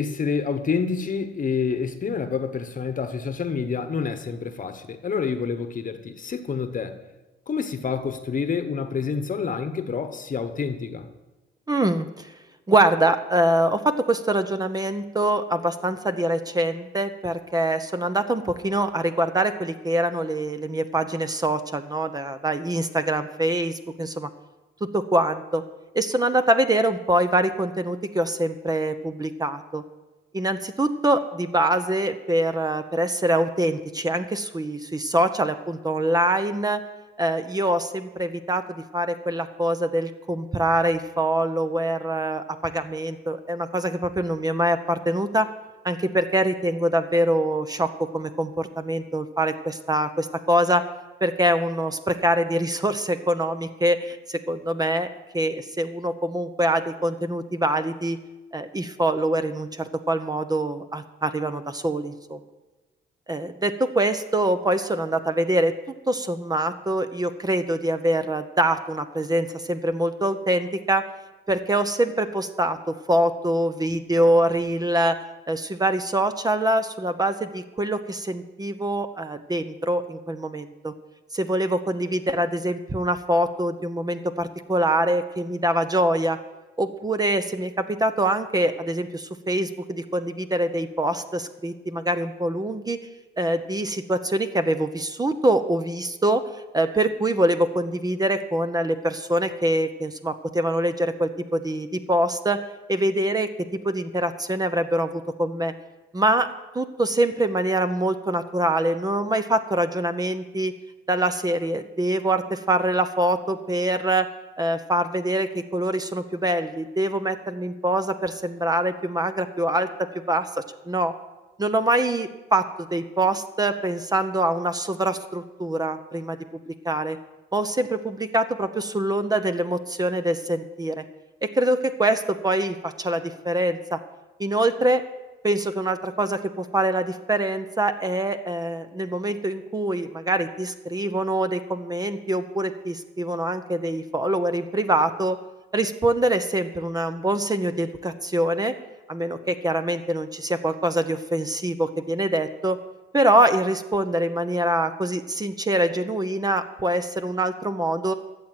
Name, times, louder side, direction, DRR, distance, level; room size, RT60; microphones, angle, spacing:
voice 1, 0.0-7.0 7.5-11.1, left 5 dB, 40° left, 10 dB, 1.1 m, -28 dB
voice 2, 11.7-12.3 12.7-24.3 24.9-25.6 25.9-29.8 30.3-36.8 37.2-38.6 38.9-45.5 45.8-50.8 51.2-58.2 58.5-62.4 63.3-65.7 66.1-71.0 71.5-75.2 75.5-80.9 81.3-86.4 86.8-93.0 93.4-96.4 96.7-102.6 102.9-103.5 103.8-105.7 106.1-106.5 106.7-110.7 111.1-114.3 114.6-119.9 120.3-120.5 120.8-121.1 121.6-126.4 126.7-127.2 127.5-131.0 131.4-134.0 134.4-135.0 135.4-145.4 145.7-148.7 149.1-152.8 153.1-158.1, right 1 dB, 20° right, 9 dB, 0.8 m, -24 dB
13.5 x 7.4 x 7.8 m, 1.2 s
cardioid pair, 90°, 20 cm